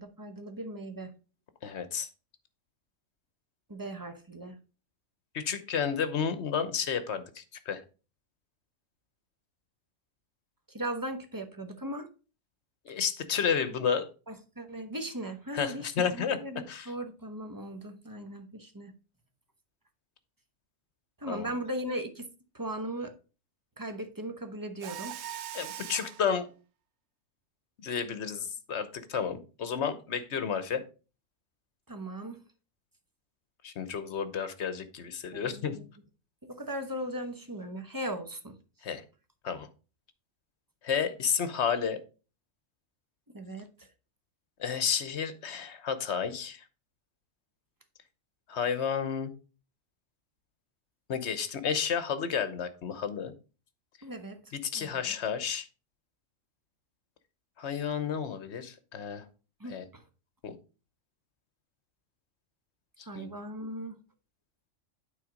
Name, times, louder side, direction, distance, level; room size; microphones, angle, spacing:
voice 1, 0.0-1.1 3.7-4.6 10.7-12.1 14.3-18.9 21.2-22.3 22.5-23.1 23.8-25.2 31.9-32.4 35.3-35.8 36.4-38.6 43.3-43.9 54.0-55.2 59.6-60.0 63.0-64.0, right 1 dB, 20° right, 0.8 m, -38 dB
voice 2, 1.6-2.1 5.3-7.8 12.8-14.1 15.5-16.4 16.7-16.9 21.3-21.5 25.5-26.5 27.8-30.8 33.6-35.8 38.8-39.0 39.4-39.7 40.8-42.0 44.6-46.6 48.5-49.3 51.1-53.3 54.5-55.7 57.6-59.3 59.7-59.8 60.4-60.6 63.0-63.3, left 7 dB, 65° left, 1.2 m, -31 dB
Mechanisms, 24.8-26.3, right 12 dB, 65° right, 0.9 m, -40 dB
9.0 x 4.0 x 5.0 m
omnidirectional pair, 1.3 m